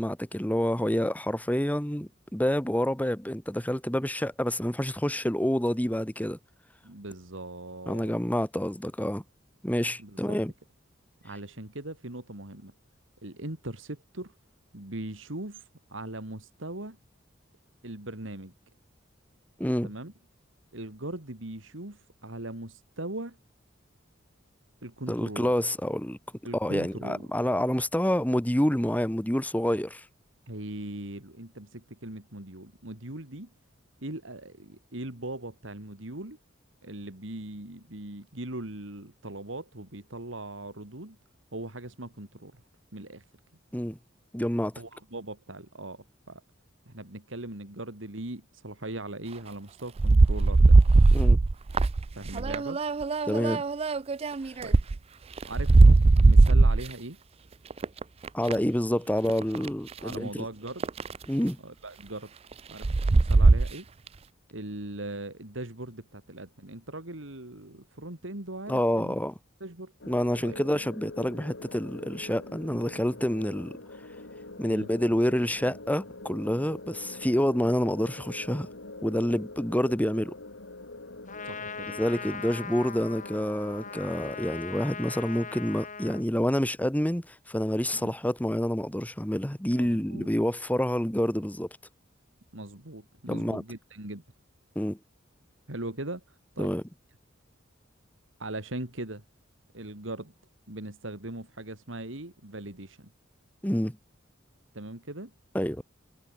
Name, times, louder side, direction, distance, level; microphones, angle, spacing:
voice 1, 0.0-6.4 7.9-9.2 9.6-10.5 19.6-19.9 25.1-26.2 26.5-30.0 43.7-44.0 44.3-44.8 51.1-51.4 53.3-53.6 58.3-60.3 61.3-61.6 68.7-69.3 70.1-73.7 74.6-78.7 79.0-80.3 82.0-91.7 93.3-93.6 94.8-95.0 96.6-96.8 103.6-104.0 105.5-105.8, equal, 10° left, 1.8 m, -28 dB
voice 2, 6.8-8.1 10.0-10.4 11.2-12.7 13.2-14.4 14.7-17.0 17.8-18.5 19.8-20.1 20.7-23.4 24.8-25.5 26.4-27.3 30.5-33.5 34.0-36.4 36.8-41.2 41.5-42.6 42.9-43.3 44.8-46.4 46.8-50.8 52.1-52.8 54.6-54.8 55.5-55.9 56.2-57.2 60.0-61.1 61.6-62.3 62.7-63.9 64.5-69.1 69.6-69.9 70.4-70.6 74.7-74.9 81.4-81.9 87.9-88.1 89.8-90.3 92.5-94.2 95.7-96.7 98.4-99.2 99.7-100.3 100.7-103.1 104.7-105.3, right 1 dB, 80° right, 3.2 m, -40 dB
sound 1, 50.0-55.0 55.4-56.9 57.7-58.5 59.2-59.7 60.1-60.2 60.8-61.2 62.5-62.6 62.8-63.7, right 3 dB, 30° right, 0.4 m, -19 dB
sound 2, 70.0-84.6, left 2 dB, 75° left, 2.5 m, -44 dB
Trumpet, 81.3-86.3, left 5 dB, 40° left, 7.1 m, -40 dB
head